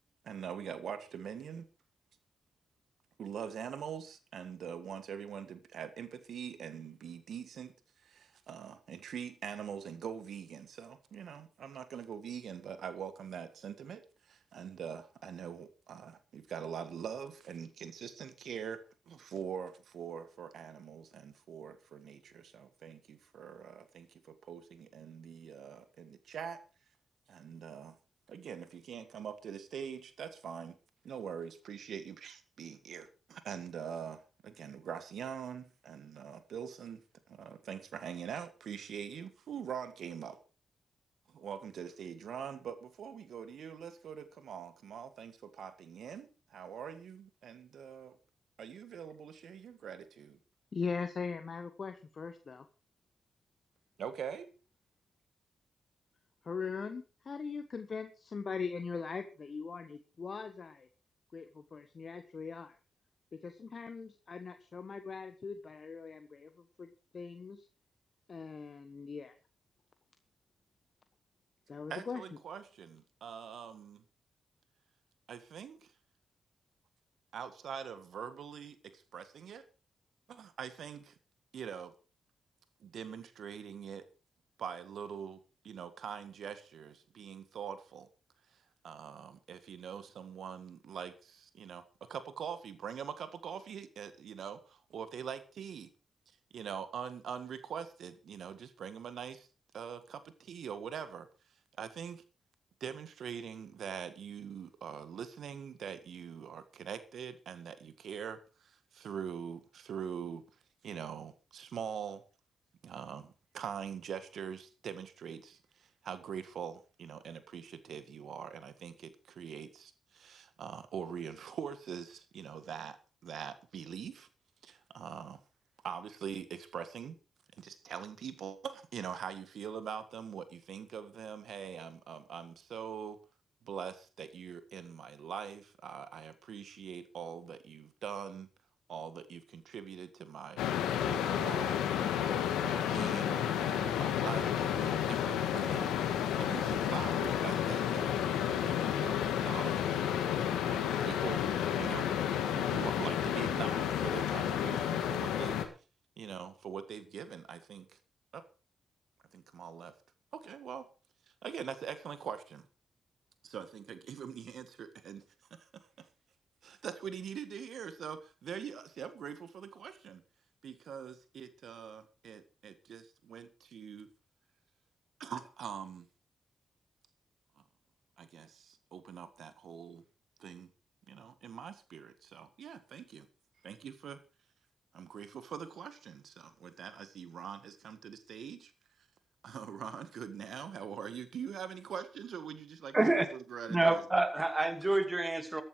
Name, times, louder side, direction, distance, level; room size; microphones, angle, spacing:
voice 1, 0.2-1.7 3.2-7.7 8.0-26.6 27.3-28.0 28.3-30.8 31.0-37.0 37.3-40.4 41.3-48.2 48.6-50.4 54.0-54.5 71.9-74.0 75.3-75.8 77.3-79.6 80.3-81.1 81.5-81.9 82.8-84.0 84.6-85.4 85.6-88.1 88.8-95.9 96.5-99.5 99.7-101.3 101.8-102.2 102.8-110.4 110.8-112.2 112.8-123.0 123.2-124.3 124.6-125.4 125.8-127.2 127.5-133.2 133.6-138.5 138.9-140.6 141.0-145.9 146.3-148.2 148.6-150.0 150.3-155.6 156.2-157.8 158.3-158.5 159.3-159.9 160.3-160.9 161.4-162.6 163.4-165.2 165.5-166.1 166.6-170.2 170.6-174.1 175.2-176.1 178.2-180.0 180.4-180.7 181.1-183.3 183.6-184.2 184.9-188.7 189.4-194.0, right 7 dB, 75° right, 1.7 m, -43 dB
voice 2, 50.7-52.6 56.4-60.9 61.3-62.8 63.3-66.5 66.8-66.9 67.1-67.7 68.3-69.3 71.7-72.2, left 5 dB, 55° left, 1.3 m, -40 dB
sound 1, 140.6-155.6, left 9 dB, 90° left, 1.8 m, -31 dB
voice 3, 192.9-193.3 193.7-195.6, right 2 dB, 25° right, 2.7 m, -28 dB
14.5 x 11.0 x 4.8 m
supercardioid pair, 45°, 0 cm